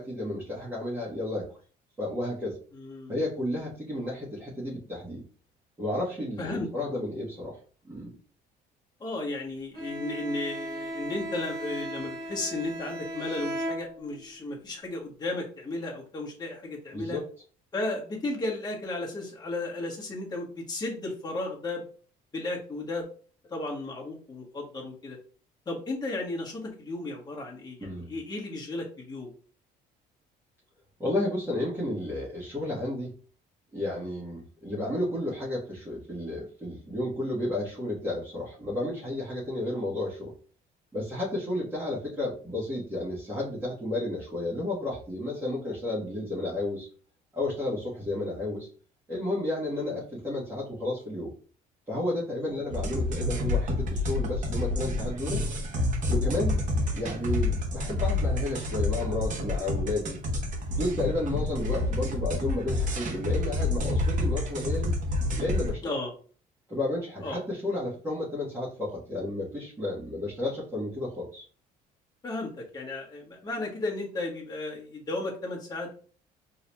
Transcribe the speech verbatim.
لمّا مش لاقي حاجة أعملها يالّا آكل، ف وهكذا. إمم. فهي كلّها بتيجي من ناحية الحتّة دي بالتحديد، وما أعرفش ال فهمت. الفراغ ده من إيه بصراحة. إمم. آه، يعني إن إن إن أنت ل لمّا بتحس إن أنت عندك ملل ومش حاجة مش ما فيش حاجة قدّامك تعملها أو أنت مش لاقي حاجة تعملها، بالضبط. فبتلجأ للأكل على أساس على على أساس إن أنت بتسد الفراغ ده بالأكل، وده طبعًا معروف ومُقدّر وكده. طَب أنت يعني نشاطك اليومي عبارة عن إيه؟ يعني إمم. إيه إيه اللي بيشغلك في اليوم؟ والله بُص، أنا يمكن ال الشغل عندي يعني اللي باعمله كُلّه حاجة في الش في ال في اليوم كُلّه بيبقى الشغل بتاعي بصراحة، ما باعملش أي حاجة تانية غير موضوع الشغل. بس حتى الشغل بتاعي على فكرة بسيط، يعني الساعات بتاعته مرنة شوية، اللي هو براحتي، مثلًا ممكن أشتغل بالليل زي ما أنا عاوز، أو أشتغل الصبح زي ما أنا عاوز، المهم يعني إن أنا أقفّل تمن ساعات وخلاص في اليوم. فهو ده تقريبًا اللي أنا باعمله تقريبًا هو حتّة الشغل بس اللي هم التمن ساعات دُولة، وكمان يعني باحب أقعد مع العيلة شوية، مع مراتي، مع أولادي، دول تقريبًا معظم الوقت برضه باقضّيهم ما بين الحاجتين دول، يا إمّا قاعد مع أسرتي مراتي وعيالي، يا إمّا باشتغل. آه، فما باعملش حاجة، آه. حتى الشغل على فكرة هم التمن ساعات فقط، يعني ما فيش ما ما باشتغلش أكتر من كده خالص. فهمتك، يعني م معنى كده إن أنت بيبقى دوامك ثماني ساعات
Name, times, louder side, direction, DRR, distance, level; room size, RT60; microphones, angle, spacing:
voice 1, 0.0-1.5 2.0-2.6 3.1-5.2 5.8-7.6 7.8-8.1 16.9-17.2 27.8-28.1 31.0-33.1 33.7-40.3 40.9-46.9 47.3-48.7 49.1-51.3 51.9-55.4 56.1-56.6 56.9-60.2 60.7-64.9 65.4-65.9 66.7-71.4, left 1 dB, 15° right, -8 dB, 1.3 m, -32 dB
voice 2, 2.7-3.1 6.4-6.7 9.0-17.2 17.7-21.9 22.3-23.0 23.5-25.2 25.7-29.3 65.8-66.1 67.2-67.4 72.2-75.9, left 2 dB, 25° left, -2 dB, 1.2 m, -34 dB
Bowed string instrument, 9.7-14.4, equal, 65° right, 1.4 m, -36 dB
sound 1, 52.7-65.7, left 2 dB, 50° right, 1.0 m, -28 dB
4.6 x 2.8 x 2.2 m, 0.41 s
cardioid pair, 110°, 17 cm